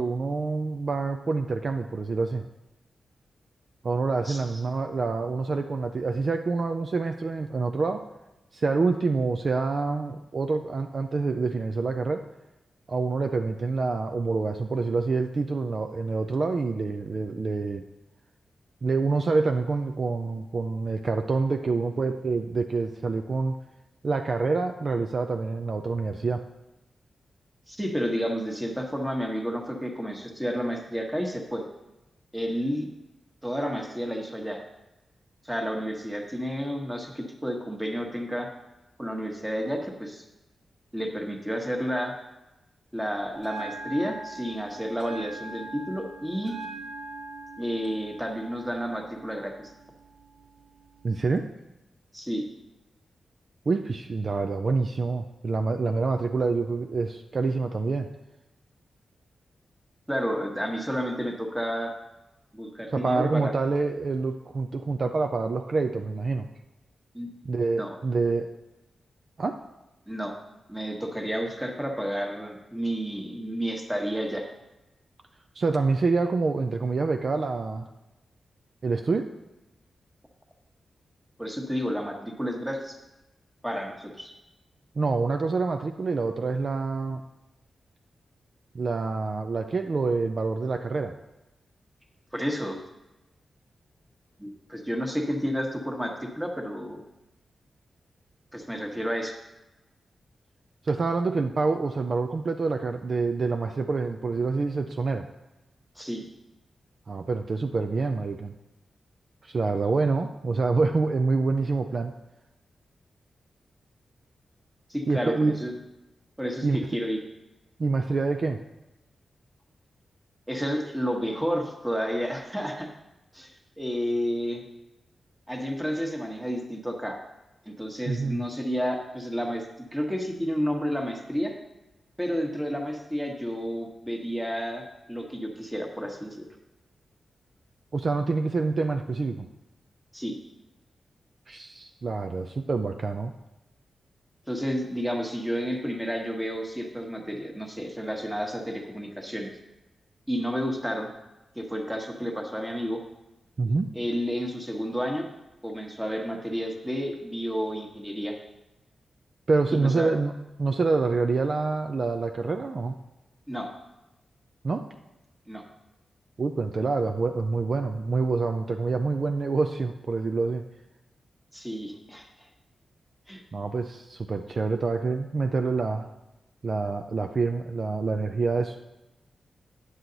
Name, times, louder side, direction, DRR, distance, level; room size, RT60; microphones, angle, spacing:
voice 1, 0.0-2.5 3.8-8.0 8.5-12.2 12.9-17.8 18.8-23.6 24.0-26.4 51.0-51.5 53.7-58.1 62.9-66.5 67.4-68.5 69.4-69.6 75.6-77.9 78.8-79.3 85.0-87.2 88.7-91.1 100.8-105.3 107.1-108.5 109.4-112.1 115.1-115.5 116.6-116.8 117.8-118.6 128.1-128.5 137.9-139.5 141.5-143.3 153.6-153.9 159.5-160.3 160.6-163.0 164.6-164.8 166.4-170.6 173.5-176.1 176.6-178.8, right 4 dB, 45° right, 5 dB, 0.4 m, -27 dB
voice 2, 27.7-31.7 32.3-32.9 33.4-34.6 35.4-38.5 39.0-40.2 40.9-42.1 42.9-46.5 47.6-49.5 52.1-52.4 60.1-61.9 62.5-63.5 67.1-67.3 67.8-67.9 70.1-70.3 70.7-74.5 81.4-83.0 83.6-84.3 92.3-92.8 94.4-97.0 98.5-99.4 106.0-106.2 114.9-115.7 116.4-117.2 120.5-122.9 123.3-123.5 123.8-124.6 125.5-127.2 127.6-129.6 129.9-131.5 132.2-136.5 140.1-140.3 144.5-149.5 150.3-151.1 151.5-153.0 153.9-155.3 155.6-158.3 160.0-160.1 163.5-163.7 165.5-165.6 171.5-172.3 173.3-173.4, equal, 5° right, 1 dB, 1.2 m, -31 dB
Bell, 43.3-51.3, right 2 dB, 85° right, 1.2 m, -42 dB
9.6 x 6.3 x 4.0 m, 0.98 s
wide cardioid pair, 115°, 0 cm